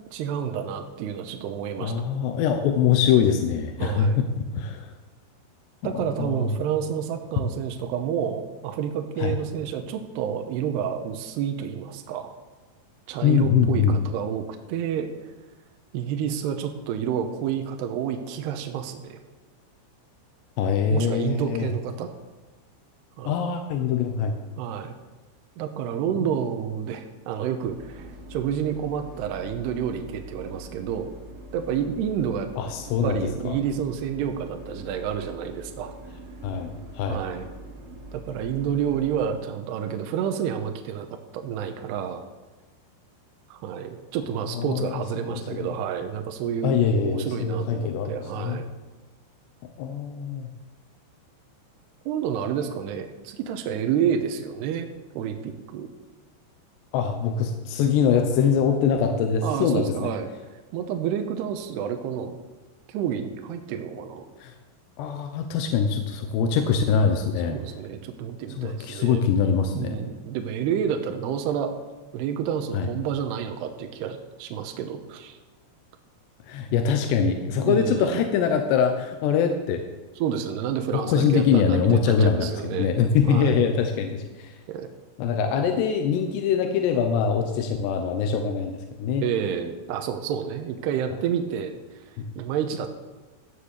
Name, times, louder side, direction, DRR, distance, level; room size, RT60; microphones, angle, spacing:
voice 1, 0.1-1.9 3.8-4.2 5.8-12.3 13.1-15.1 15.9-19.2 20.9-22.1 23.2-23.4 24.6-24.9 25.6-28.0 28.3-31.1 31.5-32.5 33.0-35.9 37.1-37.5 38.1-42.2 43.5-48.7 52.1-54.9 55.1-55.9 59.4-60.3 60.7-62.4 62.9-64.3 67.5-69.3 69.7-71.7 72.1-75.4 77.7-78.3 80.2-83.0 83.2-83.6 84.7-84.9 89.2-91.7 92.4-92.9, right 8 dB, 80° right, 5 dB, 2.4 m, -29 dB
voice 2, 1.8-4.9 5.8-6.5 9.2-9.4 13.2-13.9 20.6-21.7 23.3-24.3 32.6-33.6 36.4-37.2 44.5-44.9 45.3-45.8 46.6-48.6 49.8-50.5 56.9-60.1 64.4-64.5 65.0-67.6 68.6-70.0 72.7-72.9 76.5-79.8 80.9-84.6 85.2-89.2 92.2-92.3, left 6 dB, 75° left, 5 dB, 2.6 m, -23 dB
sound 1, 27.6-39.3, right 1 dB, 40° right, 2.9 m, -43 dB
14.5 x 9.9 x 6.7 m, 1.2 s
omnidirectional pair, 6.0 m